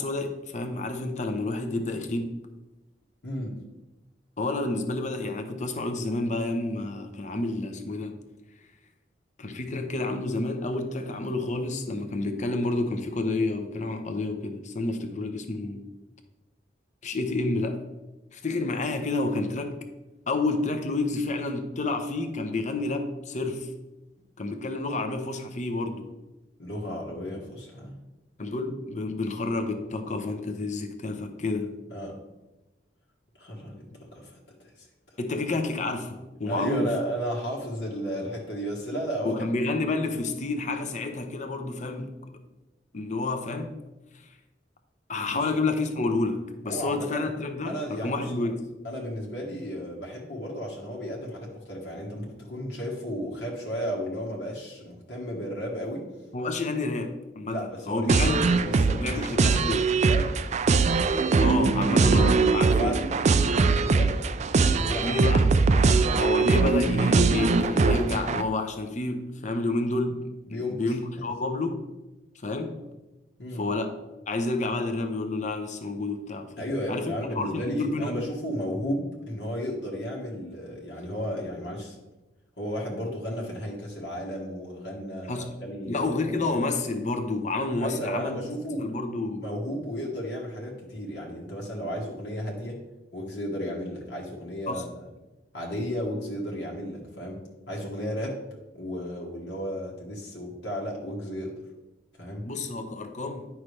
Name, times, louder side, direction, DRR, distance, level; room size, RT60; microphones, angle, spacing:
voice 1, 0.0-2.4 4.4-8.2 9.4-15.8 17.0-17.8 18.3-19.9 20.3-23.7 24.4-26.1 28.4-31.8 35.2-36.9 39.2-42.2 42.9-43.7 45.1-48.7 56.3-57.6 57.9-58.5 59.0-59.9 61.4-63.0 65.0-65.5 66.1-70.2 70.5-71.8 72.4-72.8 73.5-74.0 74.3-76.5 76.9-78.2 85.3-85.5 85.9-88.4 88.8-89.5 94.7-94.8 102.4-103.5, left 2 dB, 45° left, 6 dB, 0.8 m, -29 dB
voice 2, 3.2-3.6 26.6-27.9 31.9-32.2 33.4-34.4 34.8-34.9 36.5-39.4 45.3-45.5 46.6-47.3 47.6-48.3 48.8-56.1 57.5-60.3 62.6-64.1 64.6-65.2 65.7-66.0 70.5-71.2 73.4-73.6 76.6-82.0 82.6-86.5 87.8-88.8 89.4-92.8 93.1-95.1 95.5-97.4 97.7-98.4 98.7-101.5 102.2-102.4, equal, 75° left, -3 dB, 1.5 m, -34 dB
sound 1, 58.1-68.4, right 4 dB, 40° right, 0.4 m, -22 dB
9.5 x 5.9 x 3.3 m, 1.0 s
head